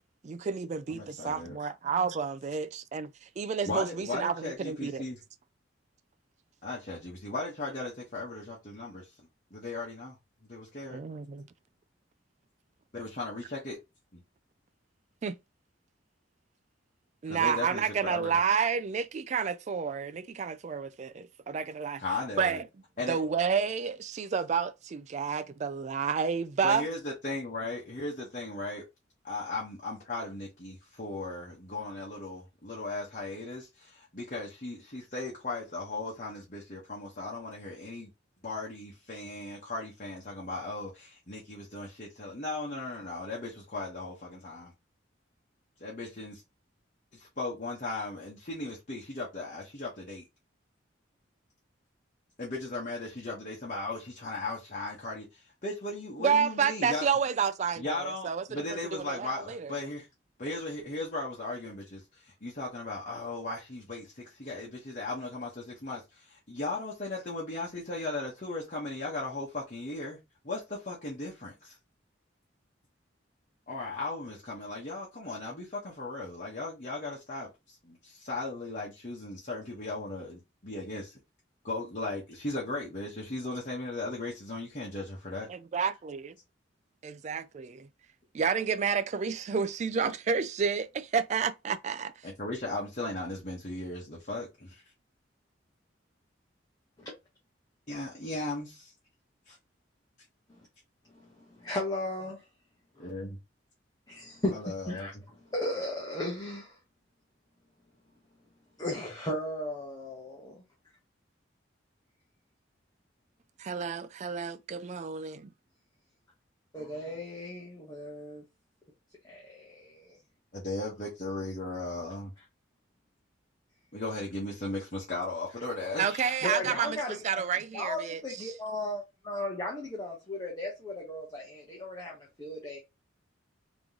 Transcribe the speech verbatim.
You couldn't even beat the sophomore album, bitch. And even this most recent album, you couldn't beat it. I chat G P T. Why did Chart Data take forever to drop the numbers? Did they already know? They were scared. Mm-hmm. They was trying to recheck it. Nah, I'm not gonna lie. Nicki kind of tore. Nicki kind of tore with this. I'm not gonna lie. Kinda. But and the it, way she's about to gag the live. But here's the thing, right? Here's the thing, right? I, I'm I'm proud of Nicki for going on that little little ass hiatus because she she stayed quiet the whole time this bitch did promo. So I don't want to hear any Barty fan, Cardi fan talking about oh Nicki was doing shit. To no no no no no. That bitch was quiet the whole fucking time. That bitch didn't. Spoke one time and she didn't even speak. She dropped the she dropped the date. And bitches are mad that she dropped the date. Somebody, oh, she's trying to outshine Cardi. Bitch, what do you? What well, do you fuck that. She always outshines. Y'all don't. So what's the but then they was like, why? Later? But here, but here's what here's where I was arguing, bitches. You talking about oh why she's wait six? She got bitches. The album don't come out till six months. Y'all don't say nothing when Beyonce tell y'all that a tour is coming and y'all got a whole fucking year. What's the fucking difference? Or our album is coming. Like, y'all, come on now, be fucking for real. Like, y'all y'all gotta stop silently, like, choosing certain people y'all want to be against. Go, like, she's a great bitch. If she's doing the same thing that the other greats is doing, you can't judge her for that. Exactly. Exactly. Y'all didn't get mad at Carisha when she dropped her shit. And Carisha album still ain't out. It's been two years. The fuck? Yeah, yeah. Hello. Yeah. Hello. Hello, hello, good morning. Today was the day. A day of victory, girl. We go ahead and give me some mixed Moscato off of DoorDash. Okay, girl, I got my mixed Moscato right here, bitch. Get on, no, y'all need to get on Twitter. That's where the girls are at. They already having a field day.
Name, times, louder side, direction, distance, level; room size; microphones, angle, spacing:
voice 1, 0.2-5.0 10.9-11.5 15.2-15.4 17.2-22.0 22.4-22.6 23.1-26.9 56.2-59.7 85.5-86.3 87.0-87.9 88.3-92.3 113.6-115.5 126.0-128.5, right 6 dB, 35° right, 0.3 m, -30 dB
voice 2, 0.9-1.6 3.6-5.2 6.6-9.2 9.5-10.2 10.5-11.0 12.9-13.8 14.1-14.2 17.3-18.3 22.0-22.6 23.0-23.3 26.6-28.8 29.2-38.1 38.4-44.7 45.8-46.4 47.1-50.2 52.4-57.1 57.7-60.1 60.4-70.2 70.4-71.8 73.7-81.2 81.6-85.5 92.2-94.8 97.9-98.9 99.5-99.6 103.0-103.4 104.5-105.2 120.5-122.3 123.9-126.8, left 2 dB, 40° left, 1.3 m, -37 dB
voice 3, 101.1-102.4 104.1-104.6 104.9-105.1 105.5-106.8 108.8-110.5 116.7-118.4 119.2-120.2 126.4-127.4 127.7-132.8, left 1 dB, 20° left, 1.1 m, -36 dB
3.7 x 3.1 x 3.6 m
head